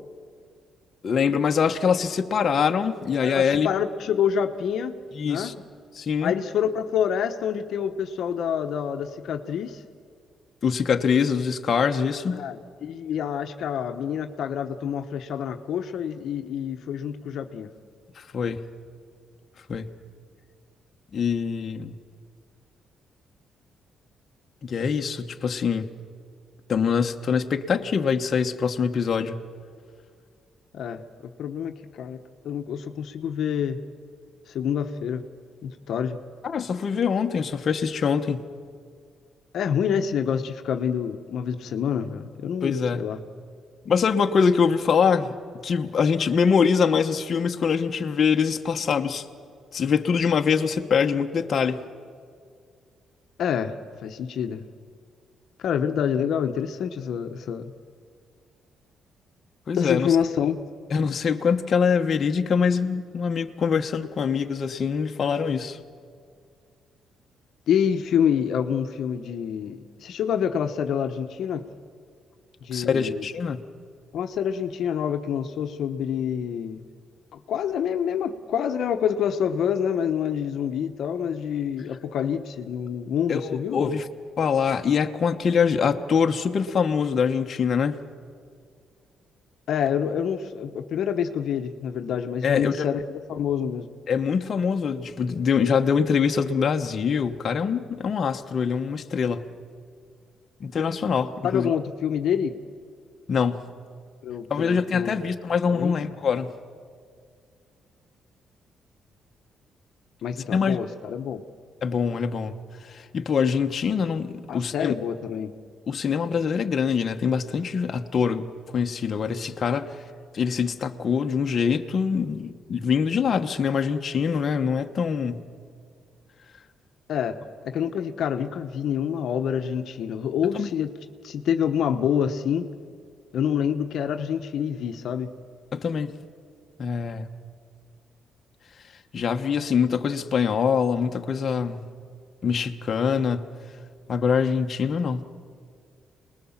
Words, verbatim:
Lembro, mas eu acho que elas se separaram e aí a Elas se Ellie. pararam porque chegou o Japinha, né? Isso, Aí sim. eles foram pra floresta onde tem o pessoal da, da, da cicatriz. Os cicatrizes, os scars, isso. E, e a- acho que a menina que tá grávida tomou uma flechada na coxa e, e, e foi junto com o Japinha. Foi, foi. E, e é isso, tipo assim, tamo na, tô na expectativa aí de sair esse próximo episódio. É, o problema é que, cara, eu, não- eu só consigo ver segunda-feira, muito tarde. Ah, eu só fui ver ontem, só fui assistir ontem. É ruim, né, esse negócio de ficar vendo uma vez por semana, cara? Eu não Pois sei é. lá. Mas sabe uma coisa que eu ouvi falar? Que a gente memoriza mais os filmes quando a gente vê eles espaçados. Se vê tudo de uma vez, você perde muito detalhe. É, faz sentido. Cara, é verdade, é legal, é interessante essa, essa, Pois essa é, eu não sei, informação. eu não sei o quanto que ela é verídica, mas um amigo conversando com amigos assim me falaram isso. E filme, algum filme de. Você chegou a ver aquela série lá argentina? Série De. argentina? É uma série argentina nova que lançou sobre. Quase a mesma, mesma- quase a mesma coisa que Last of Us, né? Mas não é de zumbi e tal, mas de apocalipse no mundo, você Eu ouvi viu? falar, e é com aquele a- ator super famoso da Argentina, né? É, eu, não- eu não. É a primeira vez que eu vi ele, na verdade, mas me É, eu já, disseram que ele é famoso mesmo. é muito famoso, tipo, deu- já deu entrevistas no Brasil. O cara é um, é um astro, ele é uma estrela. Internacional, Sabe algum inclusive. outro filme dele? Não. Pra eu, pra Talvez eu já eu, pra tenha até eu visto, mas não, não ver? lembro agora. Mas então, é Cinema bom, esse cara é bom. é bom, ele é bom. E, pô, a Argentina, não, A o série é cinema, boa também. o cinema brasileiro é grande, né? Tem bastante ator conhecido. Agora, esse cara, ele se destacou de um jeito vindo de lá, do cinema argentino, né? Não é tão. É, é que eu nunca vi, cara, eu nunca vi nenhuma obra argentina. Eu Ou também, se, se teve alguma boa assim, eu não lembro que era argentina e vi, sabe? eu também. É, já vi, assim, muita coisa espanhola, muita coisa mexicana. Agora, argentina, não.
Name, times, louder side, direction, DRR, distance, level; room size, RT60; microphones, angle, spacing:
voice 1, 1.0-3.7 5.1-5.5 5.9-6.3 10.6-12.5 18.2-18.6 19.7-19.8 21.1-22.0 24.6-25.9 26.7-29.4 36.4-38.4 42.6-43.1 43.8-45.3 45.6-49.2 49.7-51.8 59.7-60.1 60.9-65.8 72.7-73.6 83.3-84.0 84.4-88.0 92.4-92.9 94.1-99.5 100.6-101.7 103.3-103.7 104.5-106.5 110.5-110.8 111.8-112.6 112.8-114.9 115.9-119.9 120.3-125.4 130.5-130.7 135.7-136.1 136.8-137.3 139.1-141.8 142.4-143.5 144.1-145.2, left 6 dB, 50° left, 4 dB, 1.2 m, -24 dB
voice 2, 3.2-5.0 5.3-5.5 6.2-9.8 12.3-17.7 30.7-32.2 32.4-33.8 34.5-35.2 35.6-36.2 39.5-43.2 53.4-54.6 55.6-57.7 59.7-60.6 67.7-71.7 72.6-73.3 74.1-76.8 77.3-83.9 89.7-93.0 93.3-93.9 101.4-102.6 104.2-105.3 105.6-106.0 110.2-111.4 114.5-115.5 127.1-127.4 127.6-130.9 131.2-132.7 133.3-135.3, left 8 dB, 70° left, 7 dB, 1.2 m, -27 dB
27.0 x 20.5 x 7.4 m, 2.1 s
cardioid pair, 90°, 0 cm